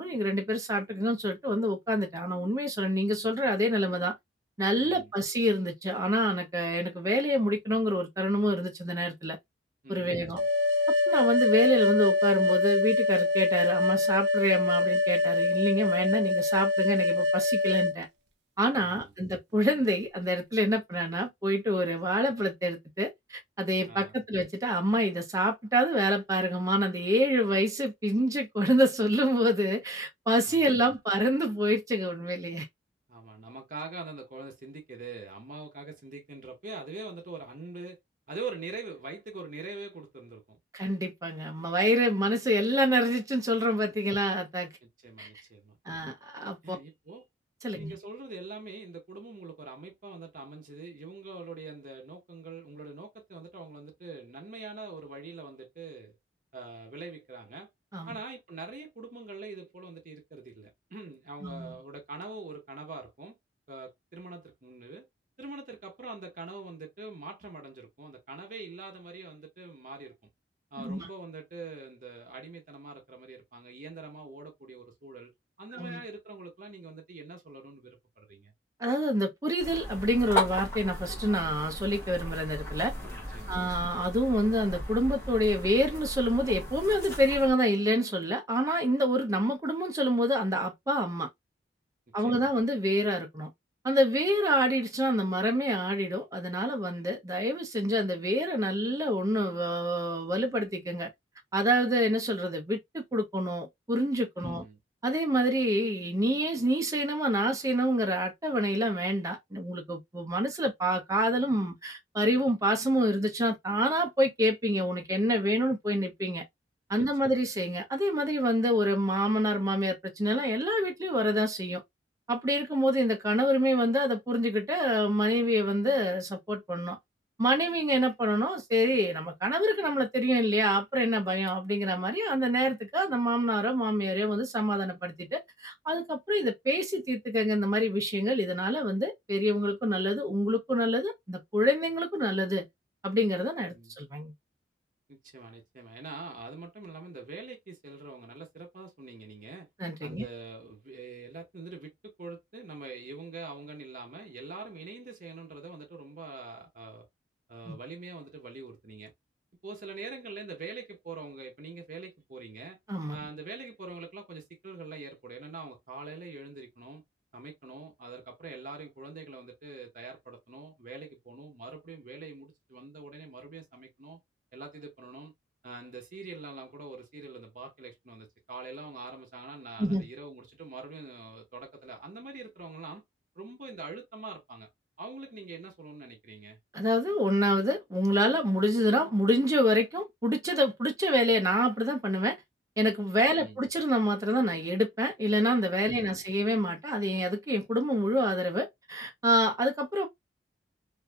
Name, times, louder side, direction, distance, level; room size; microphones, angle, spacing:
voice 1, 0.0-4.1 4.6-9.4 9.9-10.4 11.1-18.1 18.6-32.7 40.7-44.7 45.2-45.3 45.9-46.8 47.6-47.9 57.9-58.2 61.4-61.8 70.8-71.1 75.7-76.0 78.8-82.9 83.5-91.3 92.1-93.5 93.8-101.1 101.5-104.6 105.0-116.4 116.9-121.8 122.3-127.0 127.4-142.6 143.0-144.3 149.8-150.2 157.7-157.8 162.9-163.2 179.8-180.0 186.7-192.4 192.8-200.1, equal, 20° right, 0.6 m, -27 dB
voice 2, 4.7-5.1 9.8-10.5 18.7-19.1 23.9-24.1 30.4-30.7 33.1-38.0 38.3-40.6 44.8-45.8 46.6-47.3 47.7-56.2 56.5-57.7 58.0-63.4 63.7-65.1 65.4-70.1 70.7-75.3 75.6-78.5 83.3-84.0 92.2-92.5 104.4-104.8 117.0-117.3 143.7-144.0 145.1-149.7 150.0-157.1 157.5-159.1 159.6-162.8 163.1-167.0 167.3-174.2 174.5-175.3 175.6-183.0 183.4-184.7 185.0-186.6 193.3-193.6 195.8-196.2, right 3 dB, 50° right, 0.9 m, -44 dB
sound 1, 10.4-17.9, left 2 dB, 70° right, 0.5 m, -24 dB
sound 2, 79.6-87.5, equal, 15° left, 0.9 m, -36 dB
2.6 x 2.6 x 2.2 m
head